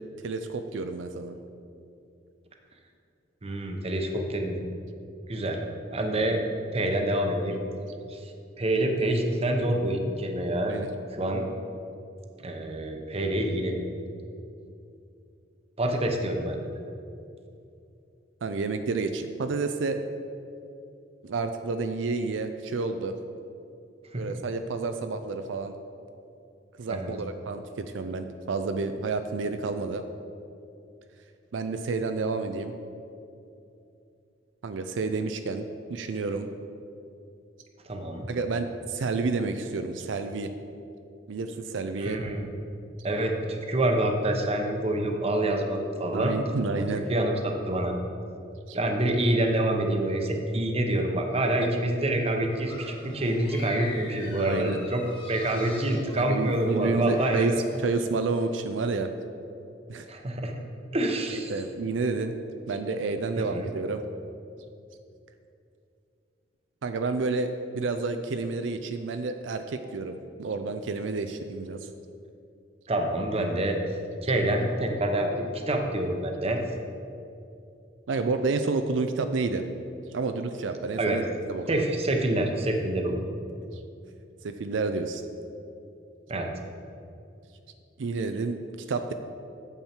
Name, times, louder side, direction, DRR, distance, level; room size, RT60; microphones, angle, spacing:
voice 1, 0.2-1.4 10.7-11.0 18.4-20.0 21.2-23.1 24.1-25.7 26.8-30.0 31.5-32.7 34.6-36.5 38.3-40.5 41.3-42.2 46.1-47.1 48.7-48.8 54.4-54.8 56.2-57.5 57.8-59.1 59.9-60.1 61.5-62.3 62.7-64.0 66.8-67.5 67.7-71.9 78.1-79.6 80.1-81.2 81.5-81.8 84.4-85.2 88.0-88.6 88.9-89.1, right 3 dB, 85° right, 8 dB, 0.5 m, -30 dB
voice 2, 3.4-4.6 5.3-5.6 5.9-6.4 6.7-7.6 8.1-10.8 11.1-11.4 12.4-13.8 15.8-16.6 24.1-24.2 26.9-27.1 37.8-38.3 42.0-42.5 43.0-46.3 46.8-47.9 48.7-55.0 55.3-57.6 60.1-60.5 60.9-61.5 63.4-63.7 72.9-73.8 74.2-76.6 81.0-81.2 81.7-83.1 86.3-86.5, right 1 dB, 35° right, 3 dB, 0.9 m, -27 dB
sound 1, 52.5-58.4, left 2 dB, 30° left, 1.7 m, -43 dB
9.0 x 7.2 x 4.4 m, 2.6 s
head